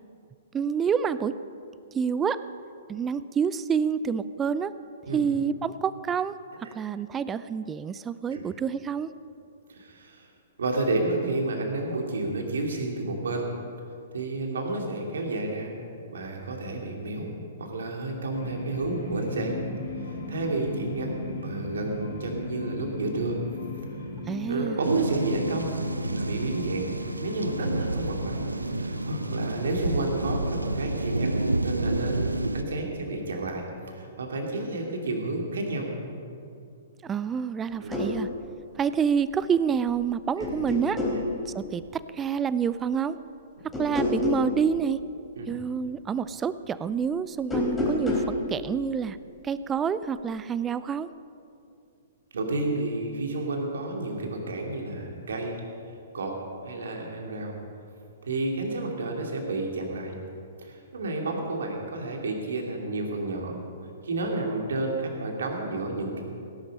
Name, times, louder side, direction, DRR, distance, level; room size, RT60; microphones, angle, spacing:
voice 1, 0.5-1.3 1.9-2.4 2.9-4.8 5.1-6.4 6.7-9.1 24.3-24.8 37.0-38.3 38.8-41.0 41.5-41.8 42.1-43.2 43.8-45.0 45.5-49.2 49.4-51.1, right 7 dB, 15° right, 15 dB, 0.4 m, -28 dB
voice 2, 9.7-10.3 10.6-13.5 14.1-15.7 16.1-17.3 17.6-19.6 20.0-23.4 24.5-25.7 26.0-26.9 27.2-28.4 28.8-31.4 31.6-35.9 37.8-38.0 41.1-41.2 43.6-43.7 45.4-45.6 52.3-55.6 56.1-56.4 56.6-57.5 58.2-60.1 60.6-63.6 64.0-66.2, right 2 dB, 70° right, 1 dB, 2.9 m, -30 dB
Electrical server room, 18.3-30.5, left 2 dB, 65° left, 2.8 m, -38 dB
sound 1, 24.8-32.6, right 2 dB, 90° right, 0.6 m, -30 dB
sound 2, 37.7-38.1 39.7-40.0 40.4-41.2 43.7-44.5 47.4-48.3, left 2 dB, 10° left, 4.3 m, -27 dB
17.5 x 11.5 x 5.5 m, 2.5 s
figure-of-eight pair, 120°, 0 cm